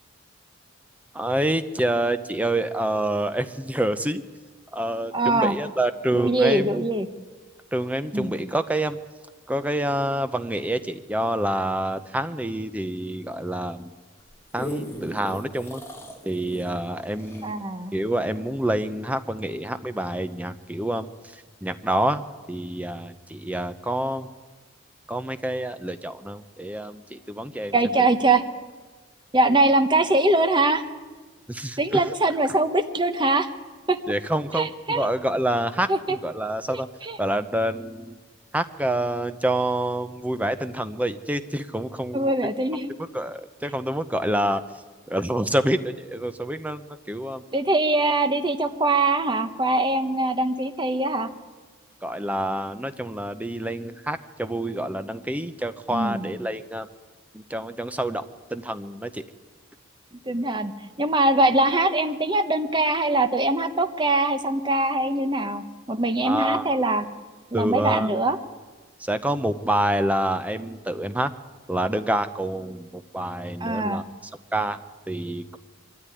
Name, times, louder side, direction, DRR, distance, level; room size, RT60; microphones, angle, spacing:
voice 1, 1.1-4.2 4.7-6.8 7.7-9.0 9.5-13.9 14.5-15.8 16.3-17.7 17.9-22.2 22.5-24.3 25.1-28.1 31.5-32.0 34.1-36.9 37.2-38.2 38.5-42.3 43.1-44.6 45.1-47.4 52.0-56.9 57.3-58.2 58.5-59.2 66.2-66.7 67.5-68.1 69.0-71.3 71.7-74.8 75.1-75.6, right 1 dB, 5° right, 10 dB, 0.7 m, -27 dB
voice 2, 5.1-5.5 6.1-7.1 8.1-8.3 17.4-17.9 27.7-28.4 29.3-30.8 31.8-33.5 33.9-34.0 34.5-35.0 35.9-36.2 36.7-37.2 42.1-42.9 47.5-51.3 55.9-56.3 60.3-60.7 61.0-67.0 67.5-68.4 73.6-74.0, right 2 dB, 20° right, 8 dB, 1.1 m, -22 dB
sound 1, 14.2-18.9 19.4-19.5, equal, 10° left, 2.2 m, -38 dB
23.0 x 13.5 x 9.9 m, 1.3 s
head